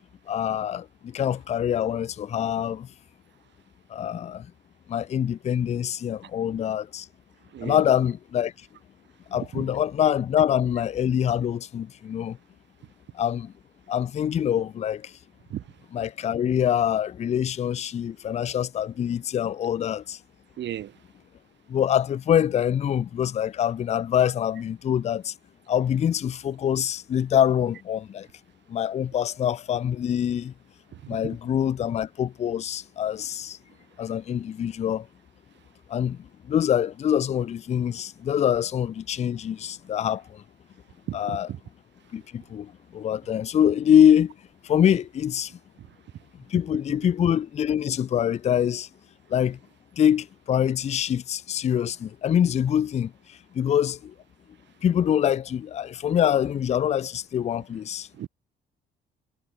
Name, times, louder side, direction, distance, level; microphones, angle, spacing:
voice 1, 0.3-2.9 3.9-4.5 4.9-7.1 7.6-8.5 9.3-12.4 13.1-13.5 13.9-15.1 15.9-20.2 21.7-25.3 25.7-28.3 28.7-30.5 31.1-33.6 34.0-35.1 35.9-36.2 36.5-40.4 41.1-41.5 42.1-44.3 44.6-45.5 46.5-48.9 49.3-49.6 50.0-53.1 53.5-54.1 54.8-58.3, left 9 dB, 35° left, 0.3 m, -24 dB
voice 2, 20.6-21.0 31.0-31.3 41.1-41.6 45.8-45.9 58.1-58.3, right 11 dB, 65° right, 1.0 m, -35 dB
cardioid pair, 90°, 20 cm